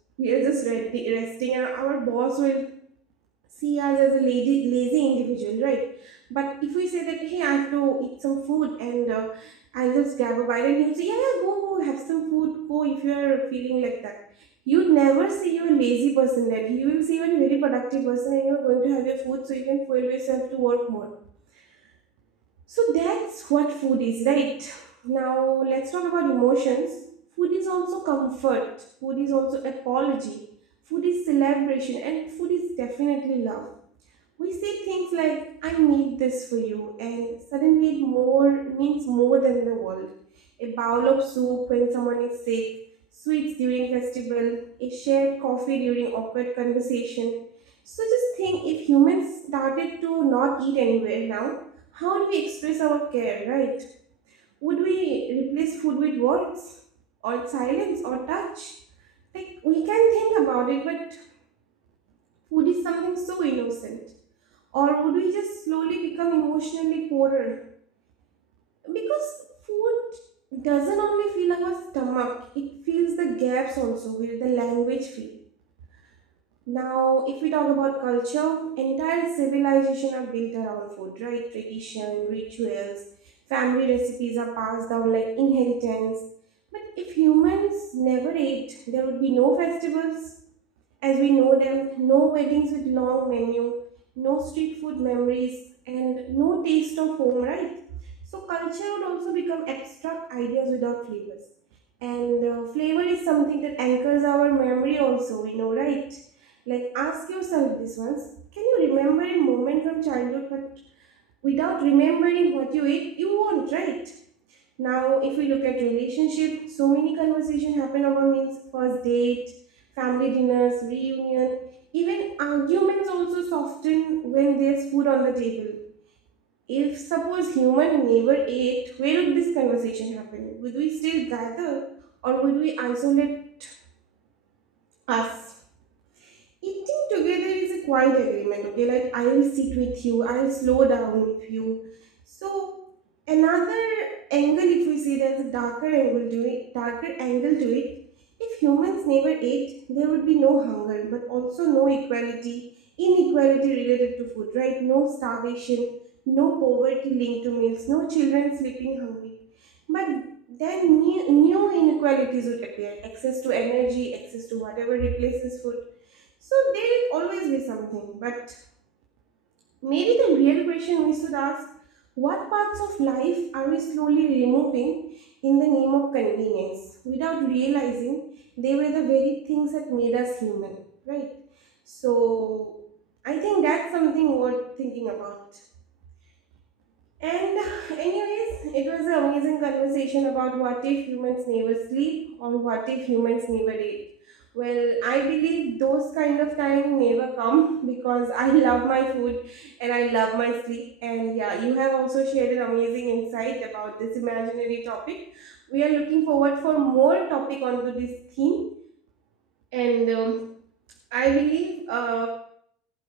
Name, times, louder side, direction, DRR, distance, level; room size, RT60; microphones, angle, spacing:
voice 1, 0.2-2.8 3.6-14.1 14.7-21.1 22.7-27.0 27.4-28.7 29.0-30.4 30.9-33.7 34.4-40.1 40.6-42.7 43.2-47.4 47.9-51.6 51.9-53.8 54.6-56.7 57.2-58.7 59.3-61.2 62.5-64.0 64.7-67.6 68.8-69.3 69.7-70.2 70.5-75.3 76.7-83.0 83.5-86.2 86.7-90.3 91.0-93.8 94.2-95.6 95.9-97.8 98.3-101.4 102.0-108.2 108.6-110.7 111.4-114.1 114.8-119.4 120.0-121.7 121.9-125.8 126.7-131.8 132.2-133.3 133.6-133.7 135.1-135.4 136.2-136.3 136.6-141.9 142.4-142.8 143.3-147.9 148.4-152.6 153.0-155.9 156.3-160.3 160.6-165.8 166.1-168.6 169.8-171.6 172.2-176.8 177.0-178.2 178.6-180.8 181.1-181.3 181.9-182.7 183.2-185.4 187.2-208.1 208.4-208.7 209.7-210.5 211.1-212.3, right 7 dB, 85° right, 3 dB, 1.9 m, -24 dB
19.0 x 7.6 x 5.0 m, 0.63 s
supercardioid pair, 110°, 0 cm